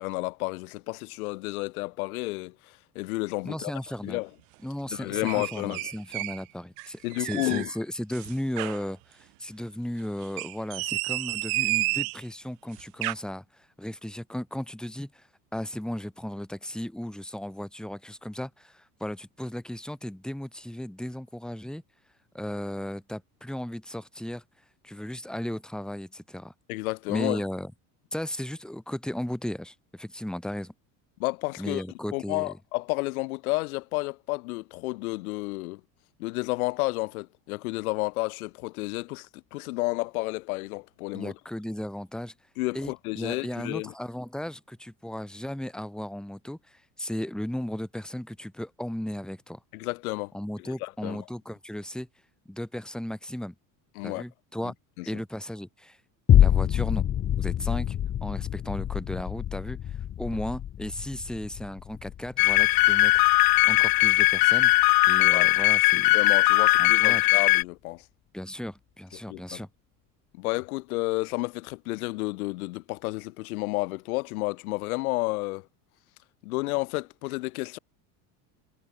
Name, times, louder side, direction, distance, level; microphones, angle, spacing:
voice 1, 0.0-2.5 3.0-3.7 4.0-4.3 4.9-5.8 7.0-7.7 26.7-27.4 31.2-31.8 32.1-35.8 36.2-41.3 42.6-43.9 49.7-50.3 50.6-51.2 54.0-54.2 55.0-55.1 65.2-65.5 66.1-68.0 69.3-69.6 70.4-75.6 76.4-77.8, left 22 dB, 85° left, 5.5 m, -31 dB
voice 2, 3.4-4.2 4.6-21.8 22.3-24.4 24.8-26.5 27.1-27.7 28.1-30.7 31.6-32.5 41.1-42.3 42.7-49.6 50.3-52.1 52.5-53.5 54.0-54.8 55.1-56.0 56.4-57.1 57.4-64.7 65.1-66.2 66.8-67.3 68.3-69.7, left 1 dB, ahead, 3.7 m, -35 dB
sound 1, 5.3-6.4 6.8-7.7 8.1-8.8 10.2-12.2 12.8-13.1, right 33 dB, 75° right, 5.9 m, -31 dB
sound 2, 56.3-64.8 65.3-65.4, left 10 dB, 30° left, 0.8 m, -26 dB
sound 3, 62.4-67.6, left 20 dB, 55° left, 1.4 m, -20 dB
supercardioid pair, 115°, 42 cm